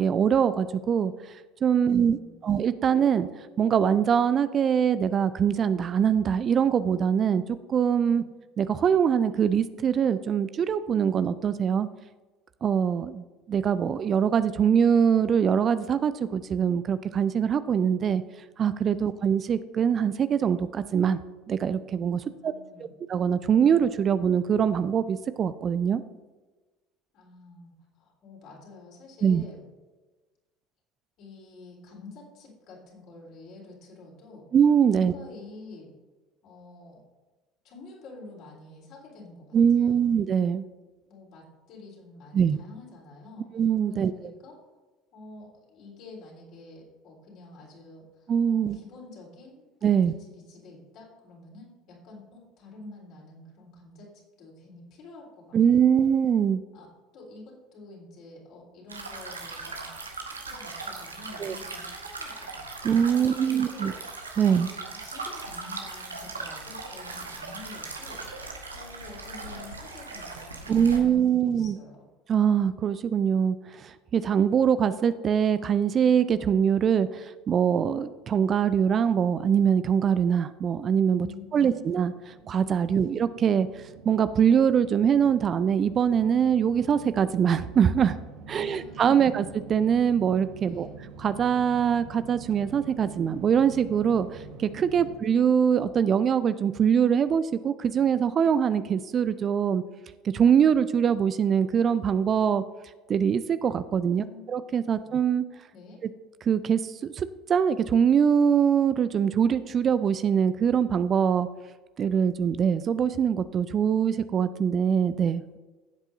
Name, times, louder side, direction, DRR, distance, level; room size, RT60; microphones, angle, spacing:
voice 1, 0.0-1.3 1.6-3.3 3.6-7.4 7.7-8.2 8.6-11.9 12.6-18.2 18.6-21.2 21.5-22.5 23.1-26.0 29.2-29.4 34.5-35.1 39.5-40.6 42.3-42.6 43.5-44.1 48.3-48.8 49.8-50.1 55.5-56.6 61.4-61.6 62.8-63.9 64.4-64.7 70.7-71.8 72.3-81.3 81.5-88.2 88.5-90.9 91.2-99.8 100.2-102.6 103.1-104.2 104.5-105.4 106.4-111.5 112.0-115.6, right 7 dB, 40° right, 14 dB, 0.4 m, -23 dB
voice 2, 1.7-2.4 8.1-8.2 18.9-19.0 22.1-22.9 27.1-29.6 31.2-34.4 34.9-35.9 36.4-37.0 37.6-40.1 41.1-43.5 43.8-44.5 45.1-54.1 54.4-55.9 56.7-56.9 57.1-59.9 60.3-64.0 64.4-64.6 65.0-68.4 68.7-72.0 81.2-81.8 82.9-83.1 88.5-89.4 90.6-90.9 94.9-95.1 104.1-104.4 104.9-105.2 105.7-106.0, left 3 dB, 50° left, -2 dB, 3.6 m, -48 dB
sound 1, 58.9-71.0, right 3 dB, 85° right, 1.0 m, -39 dB
sound 2, 81.2-95.2, right 6 dB, 60° right, 1.2 m, -46 dB
15.5 x 8.1 x 2.6 m, 1.2 s
figure-of-eight pair, 65°, 0 cm